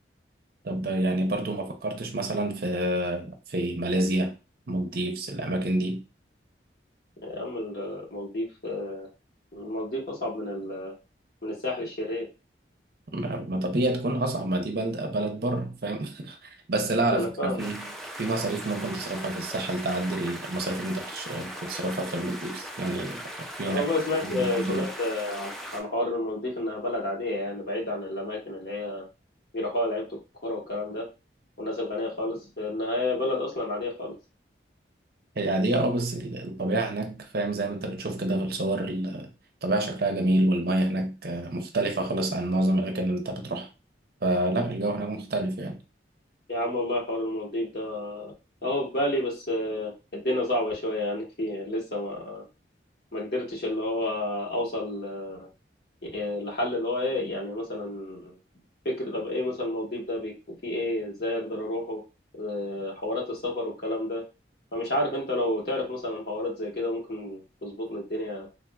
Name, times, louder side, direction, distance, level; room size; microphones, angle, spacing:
voice 1, 0.6-4.3 4.7-6.0 13.1-23.9 24.2-24.9 35.4-39.3 39.6-43.7 44.2-45.8, right 1 dB, 55° right, 0.6 m, -28 dB
voice 2, 7.2-9.1 9.5-10.9 11.4-12.2 17.1-17.7 23.6-29.0 29.5-30.0 30.4-31.1 31.6-34.1 46.5-48.3 48.6-52.4 53.1-55.5 56.1-58.3 58.8-60.3 60.6-62.0 62.4-64.2 64.7-68.5, left 1 dB, 55° left, 1.2 m, -30 dB
sound 1, 17.6-25.8, equal, ahead, 0.3 m, -39 dB
3.5 x 2.4 x 2.3 m
head